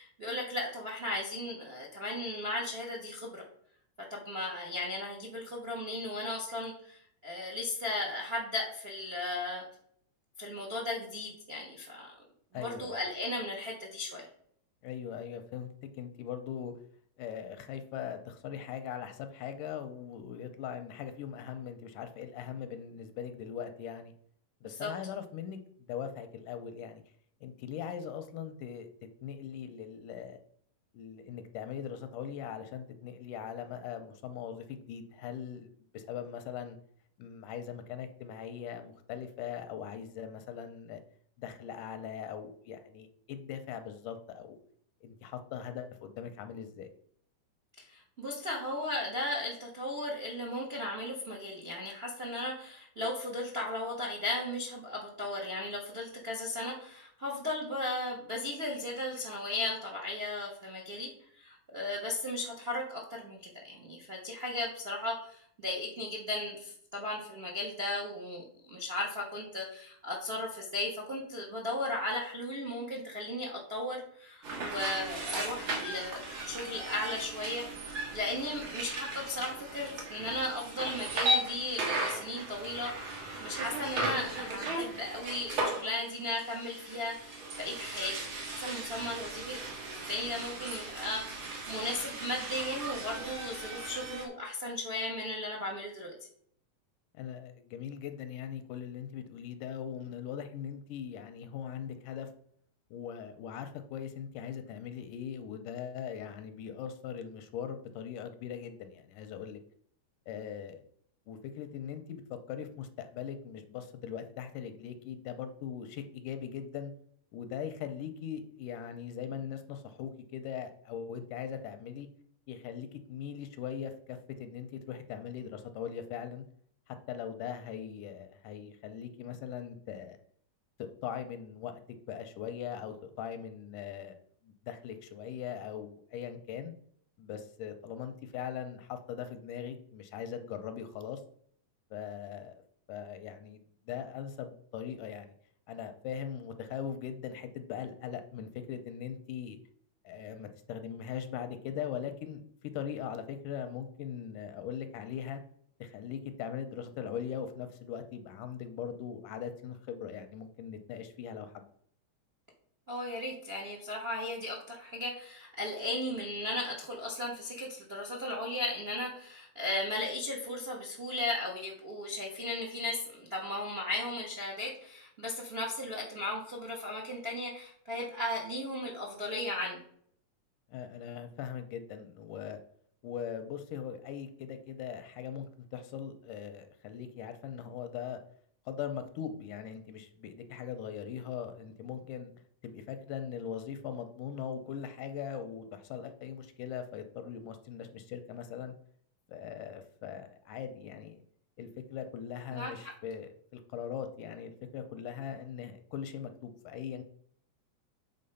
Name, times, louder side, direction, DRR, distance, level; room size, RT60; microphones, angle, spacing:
voice 1, 0.0-3.4 4.1-9.6 10.4-12.1 12.5-14.3 24.6-24.9 47.8-61.1 61.4-63.4 63.6-77.6 78.1-96.1 162.9-179.8 202.5-202.9, left 2 dB, 65° right, -1 dB, 0.6 m, -36 dB
voice 2, 12.5-13.0 14.8-16.7 17.2-24.1 24.6-27.0 27.4-30.4 30.9-36.8 37.2-41.0 41.4-44.6 45.0-46.9 97.1-102.3 102.9-109.6 110.3-110.8 111.3-112.2 112.5-116.9 117.3-122.1 122.5-126.5 126.9-130.2 130.8-134.2 134.4-136.7 137.2-141.2 141.9-142.5 142.9-145.3 145.7-149.6 150.0-155.4 155.8-161.7 180.7-182.6 183.0-188.2 188.7-192.3 192.6-198.7 199.3-201.2 201.6-207.0, left 8 dB, 85° left, 9 dB, 2.3 m, -40 dB
sound 1, 74.4-94.3, right 1 dB, 50° right, 1.7 m, -37 dB
7.6 x 3.7 x 5.5 m, 0.62 s
omnidirectional pair, 3.7 m